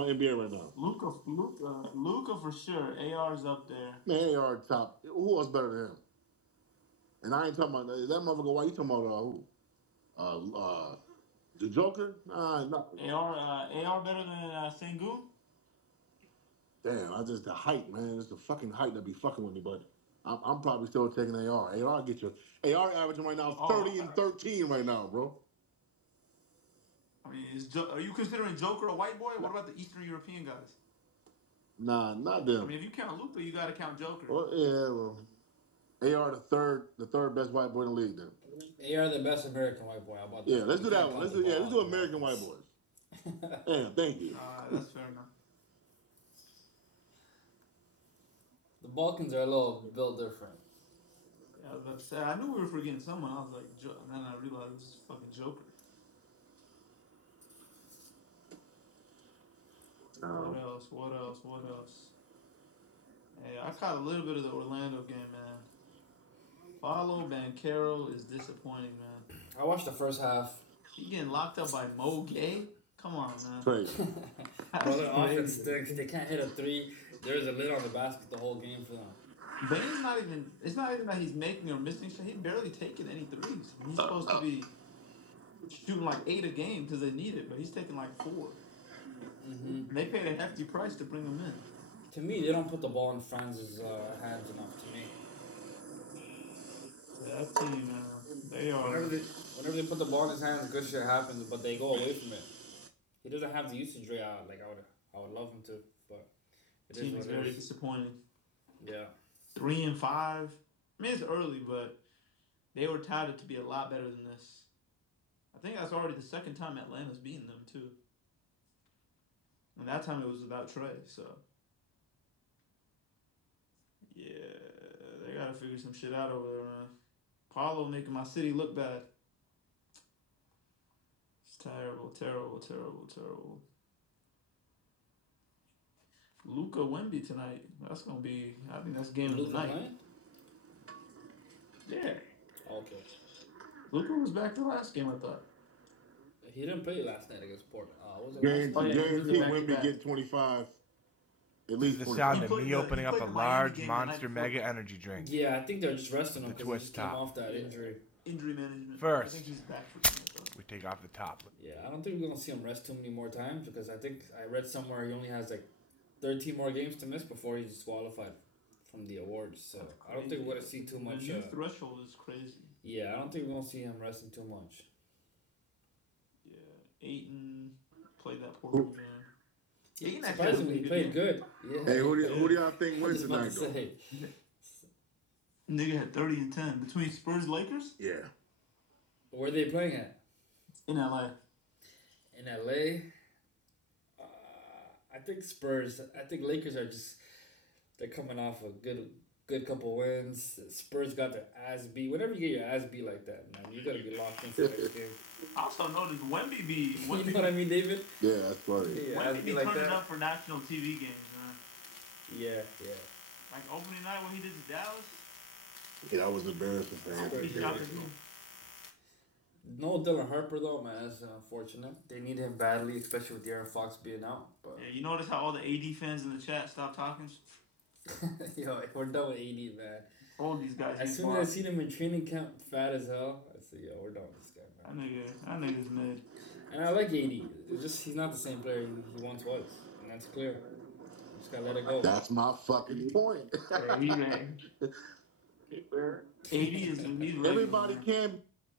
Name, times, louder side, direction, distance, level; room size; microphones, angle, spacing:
voice 1, 0.0-0.7 4.1-6.0 7.2-9.4 10.2-11.0 11.5-13.0 16.8-19.8 20.2-25.3 29.4-29.5 31.8-32.7 34.3-35.3 36.0-38.7 40.5-42.6 43.7-44.8 58.5-58.6 60.0-60.6 63.1-63.2 66.6-66.8 70.9-71.1 73.3-74.0 76.4-76.5 77.2-77.3 77.8-77.9 79.0-80.1 83.4-84.4 85.0-85.8 86.1-86.2 88.3-88.4 88.9-89.9 90.8-90.9 91.3-92.1 93.8-98.5 99.1-100.0 101.9-102.9 140.3-141.9 142.6-143.9 148.2-150.7 151.7-152.5 160.4-160.5 178.7-179.3 181.8-183.7 188.0-188.3 204.6-204.9 205.4-205.6 208.2-209.0 216.1-218.1 235.3-235.7 236.3-236.8 237.7-244.0 244.8-245.2 245.7-246.3 247.4-248.4, right 6 dB, 30° right, 0.8 m, -34 dB
voice 2, 0.8-4.0 13.0-15.2 23.6-24.2 27.2-30.7 32.6-34.3 44.3-45.2 46.4-46.6 51.5-55.7 60.3-62.1 63.4-65.6 66.8-69.2 71.0-72.7 73.0-73.7 74.7-76.0 79.6-84.6 85.7-88.5 89.9-91.6 96.2-96.9 97.2-99.1 106.9-108.1 108.9-109.0 109.6-110.6 111.0-111.9 112.7-114.6 115.5-117.9 119.8-121.4 124.2-126.9 127.5-129.0 131.5-133.6 136.4-139.7 141.9-142.3 142.9-143.4 143.9-145.4 148.7-149.9 152.3-154.6 157.5-157.9 158.3-160.5 169.8-172.7 173.1-173.5 176.4-177.7 178.2-179.2 180.0-181.2 182.2-182.5 184.1-184.3 185.7-187.9 190.9-191.3 203.6-204.5 205.5-207.4 209.1-211.6 213.5-215.2 217.1-218.1 224.8-227.6 230.4-231.5 234.8-236.2 243.7-244.6 246.5-248.0, left 6 dB, 65° left, 1.5 m, -37 dB
voice 3, 38.8-42.0 42.3-42.5 43.1-43.8 48.8-50.5 69.3-70.6 73.8-79.1 89.4-89.9 92.1-95.1 98.8-99.2 99.5-102.4 103.2-104.8 105.1-105.8 106.1-106.2 106.9-107.4 108.8-109.1 139.2-139.9 142.7-143.0 146.4-149.5 155.1-157.9 161.6-165.6 166.2-168.3 168.9-171.5 172.8-174.8 180.4-181.4 181.6-182.3 183.0-184.3 189.3-190.1 191.8-192.0 192.3-193.2 194.2-197.5 198.0-199.1 199.5-205.1 206.9-208.2 208.8-210.0 212.3-213.1 216.6-216.7 217.1-217.8 219.6-224.8 228.0-230.4 231.0-234.9 236.7-240.6 241.3-242.0 246.4-246.5 247.0-247.1, left 1 dB, 25° left, 3.4 m, -37 dB
sound 1, 151.8-155.4 156.4-157.2 159.0-159.5 160.0-161.5, equal, 5° left, 0.5 m, -34 dB
sound 2, 204.1-218.9, left 4 dB, 45° left, 1.7 m, -51 dB
11.0 x 4.3 x 5.6 m
hypercardioid pair, 40°, 44 cm